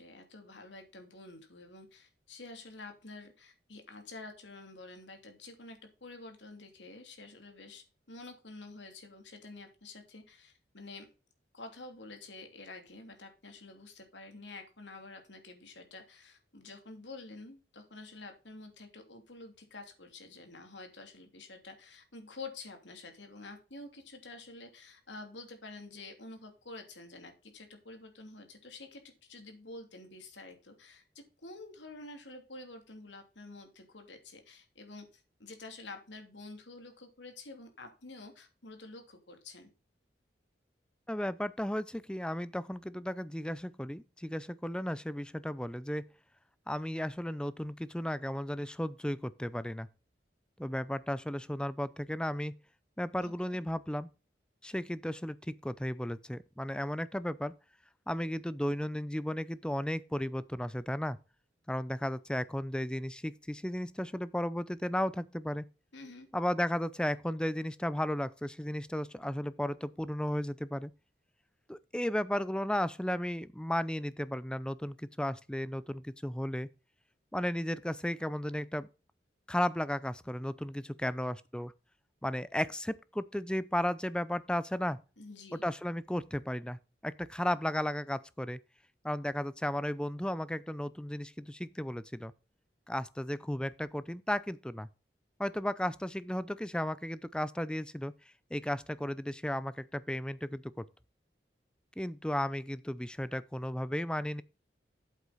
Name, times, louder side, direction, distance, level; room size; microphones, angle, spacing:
voice 1, 0.0-11.1 11.5-31.1 31.4-39.7 53.2-53.6 65.9-66.3 85.2-85.6, left 3 dB, 85° left, 3.0 m, -49 dB
voice 2, 41.1-46.1 46.7-49.9 50.6-52.6 53.0-54.1 54.6-57.5 58.1-61.2 61.7-65.7 66.3-70.9 71.7-76.7 77.3-78.9 79.5-81.7 82.2-85.0 85.5-88.6 89.0-92.3 92.9-94.9 95.4-98.1 98.5-100.8 102.0-104.4, left 1 dB, 5° left, 0.5 m, -34 dB
8.3 x 8.1 x 4.1 m
head